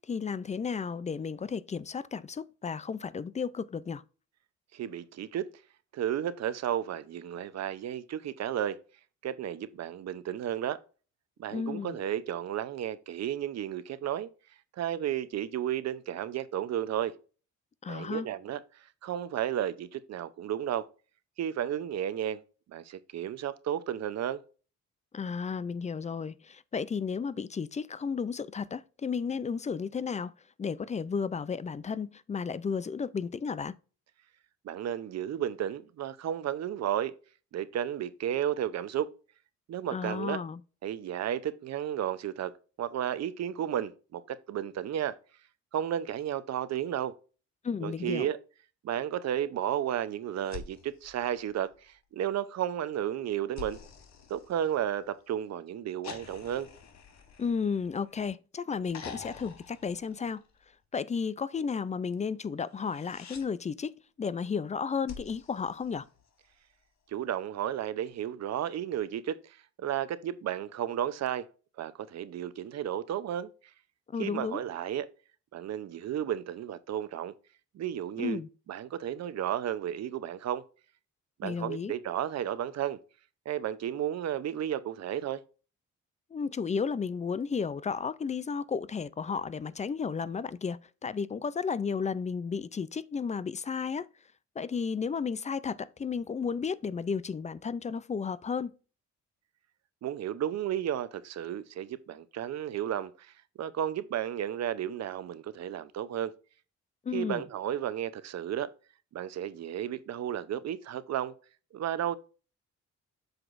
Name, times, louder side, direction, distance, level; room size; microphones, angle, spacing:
voice 1, 0.1-4.0 11.5-12.0 17.8-18.3 25.1-30.3 30.6-33.7 39.9-40.6 47.6-48.3 57.4-60.4 60.9-63.9 64.2-66.1 74.1-74.6 78.2-78.5 81.4-81.9 86.3-94.1 94.6-98.7 107.1-107.4, left 5 dB, 25° left, 0.4 m, -33 dB
voice 2, 4.7-5.5 5.9-8.8 9.2-10.8 11.4-14.3 14.8-17.1 17.9-18.6 19.0-20.9 21.4-22.4 22.7-24.4 34.6-37.1 37.5-39.1 39.7-40.4 40.8-42.5 42.8-45.2 45.7-47.1 47.8-48.4 48.8-53.8 54.3-56.7 67.1-71.5 71.8-73.5 74.2-75.1 75.5-77.3 77.7-78.4 78.7-80.6 81.4-83.0 83.5-85.4 100.0-106.3 107.1-108.7 109.1-111.3 111.7-112.2, right 10 dB, 60° right, 0.7 m, -33 dB
sound 1, 50.5-52.0 53.6-55.2 56.0-58.3 58.9-60.7 62.7-63.5 65.1-66.6 68.1-68.2, left 6 dB, 65° left, 1.3 m, -48 dB
7.9 x 5.9 x 2.5 m
cardioid pair, 90°, 30 cm